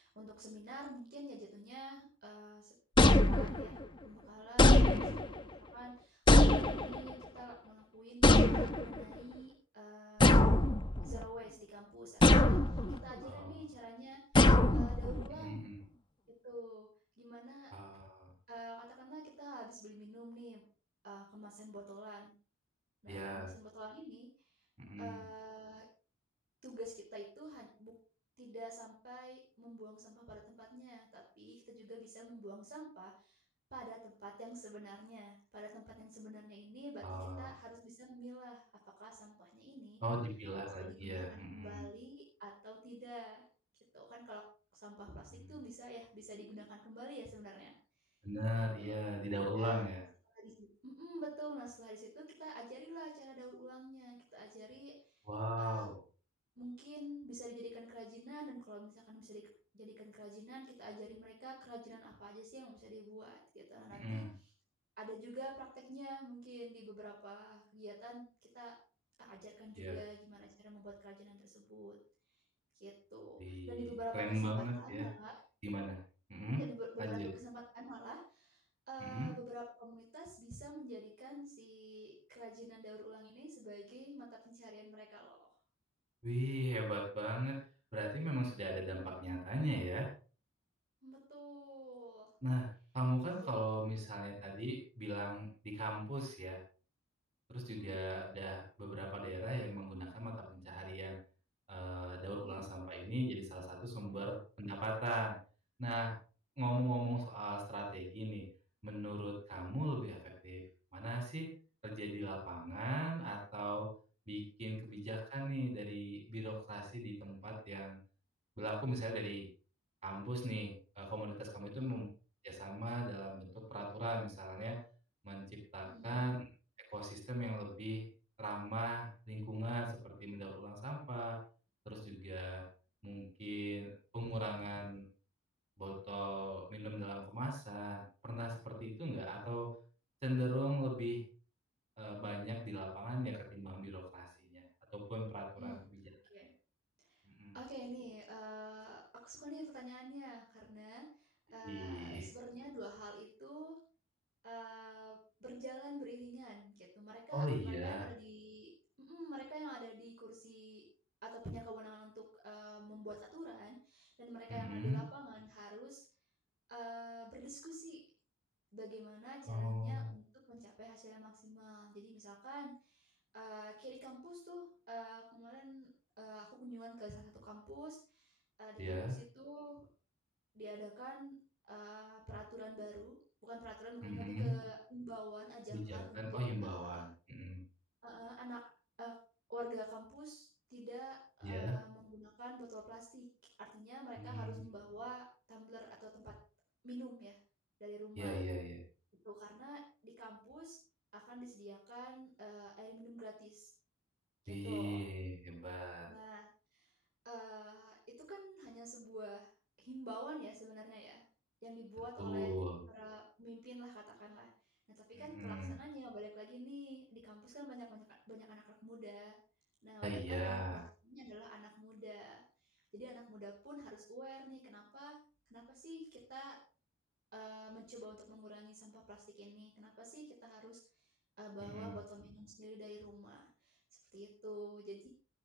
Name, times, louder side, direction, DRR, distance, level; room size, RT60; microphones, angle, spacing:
voice 1, 0.0-2.7 3.0-5.0 5.7-10.7 11.0-14.2 14.7-15.6 16.4-16.9 17.2-17.7 18.5-20.6 21.0-22.3 23.0-24.7 25.0-25.8 26.6-27.9 28.4-33.4 33.7-37.1 37.4-38.6 39.0-40.0 40.8-43.4 43.9-44.4 44.7-47.7 48.5-49.0 49.5-49.9 50.3-55.2 55.6-55.9 56.6-64.2 65.0-68.2 68.5-68.8 69.2-72.0 72.8-75.4 76.5-85.5 91.0-92.3 93.3-93.5 93.8-94.1 94.6-94.8 97.7-98.0 102.4-102.6 121.6-121.9 125.8-126.2 145.6-146.5 147.0-147.2 147.5-153.8 154.4-158.7 159.0-160.8 161.2-166.0 166.7-168.0 168.7-175.9 176.2-179.9 180.5-181.3 181.7-183.1 183.4-187.0 188.0-188.6 189.0-189.1 189.5-193.2 193.6-196.3 196.8-197.4 197.8-198.4 199.2-200.8 201.1-203.7 204.4-205.1 206.1-206.9 207.2-209.5 209.8-211.2 211.6-212.6 212.9-214.5 214.9-219.4 219.8-225.2 225.5-226.6 227.3-231.1 231.4-233.8 234.1-235.1, right 1 dB, 45° right, -2 dB, 4.4 m, -50 dB
sound 1, 3.0-3.9 4.6-5.4 6.3-7.1 8.2-9.0 10.2-11.2 12.2-13.0 14.4-15.3, left 2 dB, 25° left, 1.0 m, -25 dB
voice 2, 4.6-5.2 13.2-13.6 15.3-15.8 17.7-18.3 23.1-23.5 24.8-25.2 37.0-37.5 40.0-41.9 45.3-45.5 48.2-50.0 55.3-55.9 63.9-64.3 69.8-70.0 73.4-75.1 75.6-76.0 76.3-76.6 77.0-77.3 79.0-79.3 86.2-87.6 87.9-90.1 92.4-92.7 92.9-96.6 97.5-101.1 101.7-105.3 105.8-106.1 106.6-108.4 108.8-110.6 110.9-111.5 111.8-113.9 114.3-118.0 118.6-119.5 120.0-122.0 122.4-124.8 125.2-125.5 125.7-126.4 126.9-128.0 128.4-131.4 131.9-132.6 133.0-135.0 135.8-139.7 140.2-141.2 142.0-144.6 144.9-145.8 147.2-147.6 151.6-152.3 157.3-158.1 164.5-165.0 169.5-170.1 178.8-179.2 184.0-184.5 185.7-187.6 191.4-191.8 194.2-194.6 198.2-198.8 204.5-206.1 212.2-212.8 215.1-215.7 220.0-220.8 231.6-232.0, equal, 30° right, 2 dB, 7.6 m, -40 dB
19.0 x 14.0 x 3.4 m, 0.36 s
head